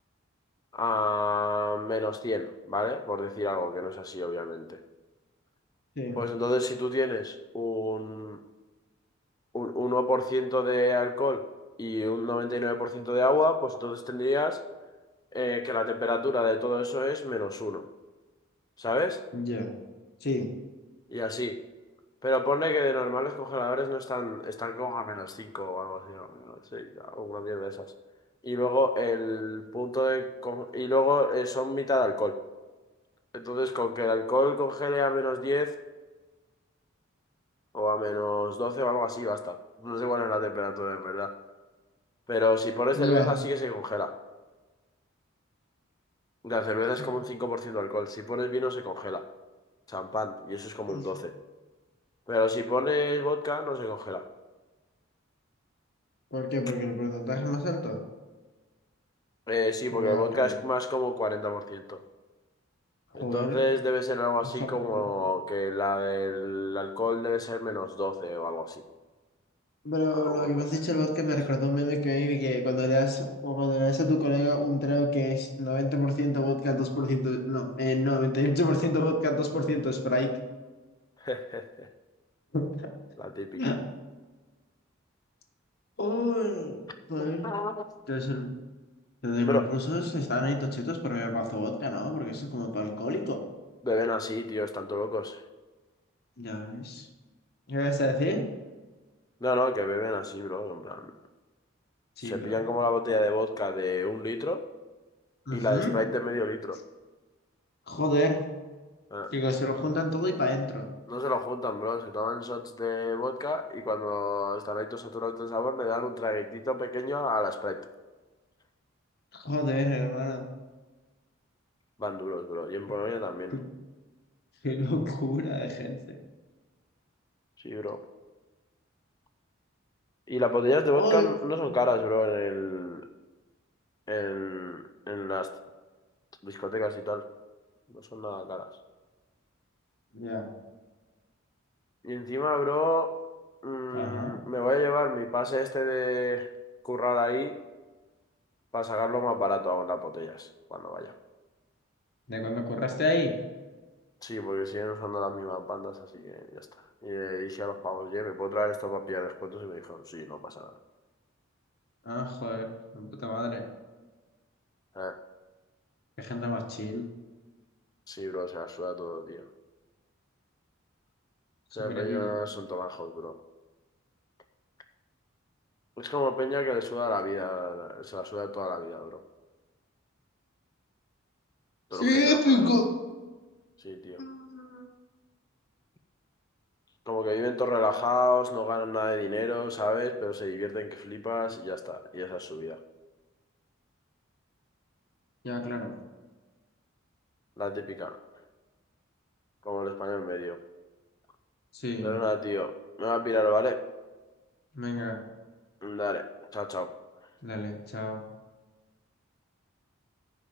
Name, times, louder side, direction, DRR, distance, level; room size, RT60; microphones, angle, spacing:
voice 1, 0.7-4.8 6.2-8.4 9.5-11.5 11.8-14.6 15.3-17.8 18.8-19.2 21.1-21.6 22.2-27.9 28.4-32.4 33.3-35.7 37.7-41.3 42.3-44.1 46.4-49.2 49.9-51.3 52.3-54.2 59.5-62.0 63.1-68.8 70.1-70.5 81.2-81.9 83.2-83.6 87.2-87.9 89.4-89.7 93.8-95.4 99.4-101.1 102.2-104.6 105.5-106.8 109.1-109.3 111.1-117.8 122.0-123.6 127.6-128.0 130.3-133.1 134.1-135.5 136.4-137.2 137.9-138.7 142.0-143.1 143.6-146.5 146.8-147.6 148.7-151.1 154.2-156.7 157.0-160.7 165.0-165.2 168.1-169.4 171.8-173.3 176.0-179.2 181.9-182.6 183.8-184.2 187.1-192.8 197.6-198.2 199.7-200.6 202.0-203.8 205.8-206.3 206.5-206.9, left 2 dB, 20° left, 8 dB, 0.5 m, -29 dB
voice 2, 19.3-19.7 20.2-20.5 42.9-43.3 47.0-47.1 50.9-51.0 56.3-58.0 59.9-60.5 63.1-63.6 64.6-65.1 69.8-80.3 82.5-82.9 83.6-83.8 86.0-86.8 87.1-87.5 88.1-88.5 89.2-93.4 96.4-97.0 97.7-98.4 102.2-102.6 105.5-105.9 107.9-108.5 109.3-110.9 119.3-120.4 122.8-122.9 123.5-123.7 124.6-126.2 130.9-131.3 140.1-140.5 143.9-144.3 152.3-153.3 162.1-162.7 162.9-163.6 166.2-167.0 171.8-172.3 181.9-182.8 184.2-184.8 195.4-195.9 201.8-202.1 204.7-205.2 207.4-208.2, left 1 dB, 50° left, 4 dB, 1.2 m, -28 dB
10.0 x 5.0 x 7.1 m, 1.2 s
head